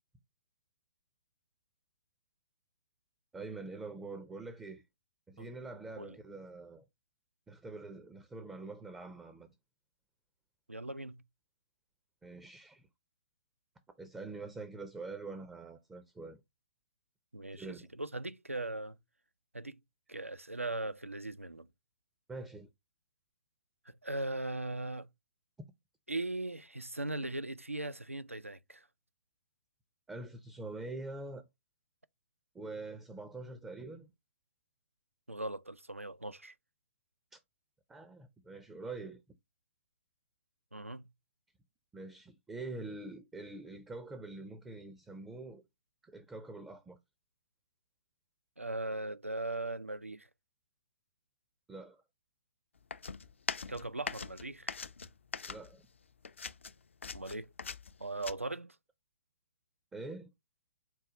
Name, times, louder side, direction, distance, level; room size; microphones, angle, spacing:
voice 1, 3.3-4.8 5.3-6.8 7.5-9.5 12.2-12.9 14.0-16.4 17.5-17.9 22.3-22.7 30.1-31.5 32.5-34.1 37.9-39.2 41.9-45.6 46.0-47.0 51.7-52.0 55.5-55.8 59.9-60.3, right 3 dB, 5° right, 0.4 m, -45 dB
voice 2, 10.7-11.2 17.3-17.7 17.9-19.0 19.5-19.8 20.1-21.7 23.9-25.1 26.1-28.9 35.3-36.5 40.7-41.1 48.6-50.3 53.7-54.7 57.1-57.5 58.0-58.8, right 2 dB, 90° right, 0.4 m, -39 dB
sound 1, 52.9-56.0 56.2-58.3, left 5 dB, 65° left, 0.5 m, -41 dB
4.5 x 2.2 x 3.8 m
figure-of-eight pair, 125°, 7 cm